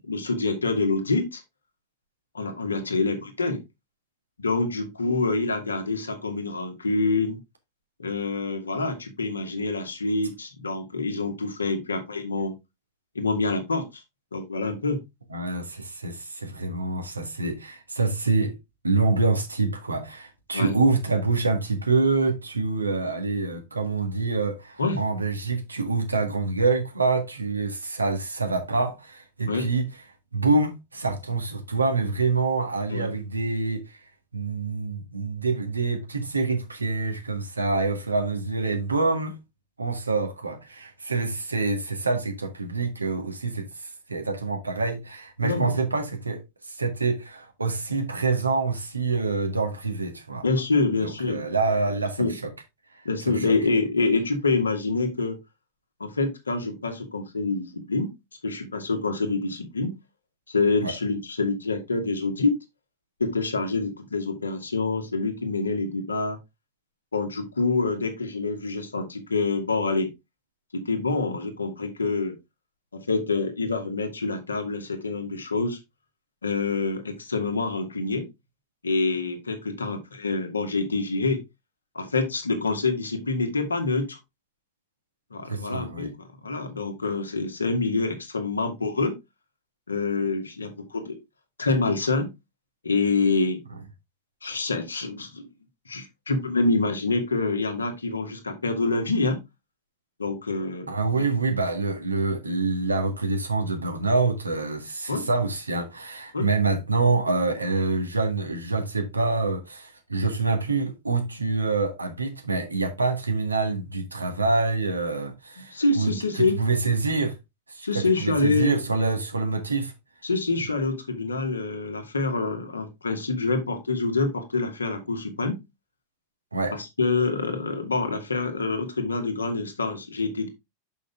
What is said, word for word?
le sous-directeur de l'audit, on, on lui a tiré les bretelles. Donc, du coup, euh, il a gardé ça comme une rancune. Euh, voilà, tu peux imaginer la suite. Donc, ils ont tout fait et puis après, ils m'ont ils m'ont mis à la porte. Donc, voilà un peu. Ouais, c'est c'est- c'est vraiment ça, c'est ça, c'est l'ambiance type, quoi. Tu Ouais, ouvres ta bouche un petit peu, tu euh, allez, euh, comme on dit euh, ouais, en Belgique, tu ouvres ta grande gueule, quoi. Tu ça ça va pas, et ouais, puis boum, ça retombe sur toi, mais vraiment aller ouais, avec des des, des petites séries de pièges comme ça, et au fur et à mesure, et boum, on sort, quoi. C'est c'est c'est ça le secteur public euh, aussi, c'est c'est exactement pareil. Mais je ouais. pensais pas que c'était c'était aussi présent aussi euh, dans le privé, tu vois. Bien sûr, bien Donc sûr, euh, là, bien là, ça me sûr, choque. bien Ça me sûr. Et, choque. et, et, et tu peux imaginer que, en fait, quand je passe au conseil de discipline, parce que je suis passé au conseil de discipline, c'est Ouais. celui- c'est le directeur des audits qui était chargé de toutes les opérations, c'est lui qui menait les débats. Bon, du coup, euh, dès que je l'ai vu, j'ai senti que, bon, allez, c'était bon. J'ai compris que, en fait, euh, il va remettre sur la table un certain nombre de choses euh, extrêmement rancunier. Et quelques temps après, euh, bon, j'ai été viré. En fait, le conseil de discipline n'était pas neutre. Voilà, C'est voilà un sûr, peu, oui. quoi. Voilà, donc euh, c'est c'est un milieu extrêmement poreux. Euh, il y a beaucoup de très malsain. Et Ouais. je sais, je, je- je peux même imaginer qu'il y en a qui vont jusqu'à perdre leur vie, hein. Donc, euh, Ah oui, oui, bah le, le, la recrudescence de burn-out, euh, c'est ouais, ça aussi, hein. ouais, Mais maintenant, euh, euh, je ne, je ne sais pas, euh, je ne me souviens plus où tu euh, habites, mais il n'y a pas un tribunal du travail euh, si, où, si, si, que tu si, pouvais saisir, si, que tu si, je suis pouvais saisir allé, sur le, sur le motif. si, si, je suis allé au tribunal. Euh, l'affaire, euh, en principe, je vais porter, je voudrais porter l'affaire à la Cour suprême. Ouais, Parce que, euh, bon, l'affaire euh, au tribunal de grande instance, j'ai été.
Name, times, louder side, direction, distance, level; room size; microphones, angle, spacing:
voice 1, 0.1-1.4 2.3-3.6 4.4-7.4 8.0-12.5 13.1-13.8 14.3-15.0 20.5-20.7 24.8-25.0 29.5-29.7 32.9-33.1 45.4-45.8 50.4-51.4 52.2-52.3 53.0-55.4 56.0-58.1 58.4-59.9 60.5-62.5 63.2-66.4 67.1-70.1 70.7-72.3 72.9-75.8 76.4-78.3 78.8-81.4 81.9-84.2 85.3-86.1 86.4-89.1 89.9-91.2 91.6-92.3 92.8-93.6 94.4-95.5 95.8-99.4 100.2-100.9 101.2-101.3 105.1-105.2 106.3-106.5 115.7-116.6 117.8-118.8 120.2-125.6 126.7-130.5, left 3 dB, 75° left, 1.7 m, -26 dB
voice 2, 15.3-18.6 18.8-29.8 30.3-34.0 34.3-39.3 39.8-50.4 51.0-52.3 53.2-53.5 60.8-60.9 85.5-86.1 100.9-117.4 117.7-119.9 126.5-126.7, right 3 dB, 80° right, 1.7 m, -26 dB
6.6 x 5.5 x 3.5 m
figure-of-eight pair, 90°, 0 cm